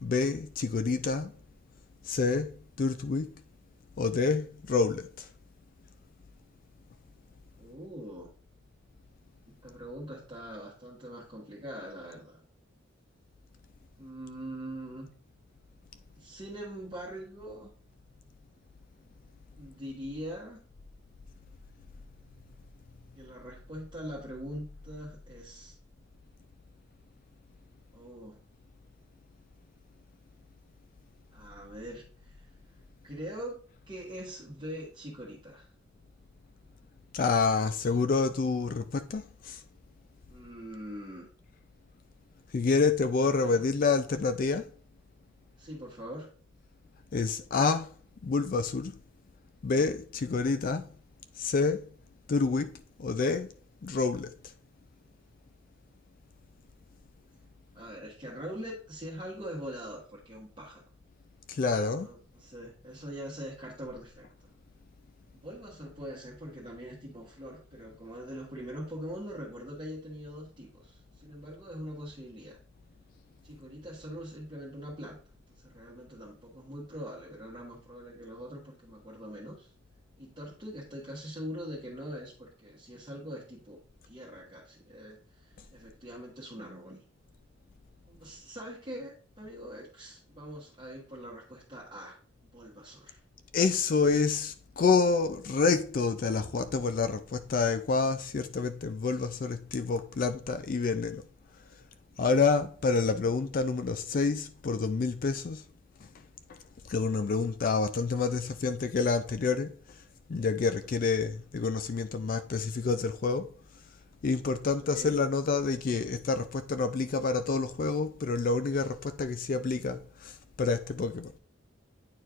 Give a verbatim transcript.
B. Chikorita, C. Turtwig o D. Rowlet. Uh, esta pregunta está bastante más complicada, la verdad. Mm, sin embargo, diría que la respuesta a la pregunta es... Oh. A ver, creo que es B. Chikorita. ¿Estás seguro de tu respuesta? Mm. Si quieres te puedo repetir la alternativa. Sí, por favor. Es A. Bulbasaur, B. Chikorita, C. Turtwig o D. Rowlet. A ver, es que Rowlet sí es algo de volador, porque es un pájaro. Claro. Sí, eso ya se descarta por defecto. Bulbasaur puede ser porque también es tipo flor, pero como es de los primeros Pokémon no recuerdo que haya tenido dos tipos. Sin embargo, es una posibilidad. Chikorita es solo simplemente una planta, entonces realmente tampoco es muy probable, pero era más probable que los otros porque me acuerdo menos. Y Turtwig estoy casi seguro de que no es, porque si es algo es tipo tierra casi, eh, efectivamente es un árbol. ¿Sabes qué, amigo X? Vamos a ir por la respuesta A, Bulbasaur. Eso es correcto, te la jugaste por la respuesta adecuada. Ciertamente Bulbasaur es tipo planta y veneno. Ahora para la pregunta número seis por dos mil pesos, que es una pregunta bastante más desafiante que las anteriores, ya que requiere de conocimientos más específicos del juego. Es importante hacer la nota de que esta respuesta no aplica para todos los juegos, pero es la única respuesta que sí aplica para este Pokémon.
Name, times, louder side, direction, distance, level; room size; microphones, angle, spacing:
voice 1, 0.0-1.3 2.0-2.5 2.8-3.3 4.0-5.3 37.1-39.6 42.5-44.7 47.1-47.9 48.2-49.0 49.6-50.9 51.4-51.9 52.3-53.5 53.8-54.3 61.5-62.1 93.5-101.3 102.2-105.6 106.5-106.6 106.9-109.7 110.3-113.5 114.2-121.3, left 4 dB, 45° left, 0.3 m, -28 dB
voice 2, 7.6-8.3 9.6-12.4 14.0-15.1 16.2-17.7 19.6-20.6 23.2-25.7 27.9-28.4 31.3-32.5 33.0-35.7 40.3-41.3 43.2-43.7 45.6-46.3 57.7-60.8 62.0-64.3 65.3-72.6 73.4-79.7 80.2-87.0 88.1-93.2 111.0-111.1 114.8-115.2, equal, 25° right, 1.3 m, -43 dB
9.3 x 4.5 x 2.4 m
head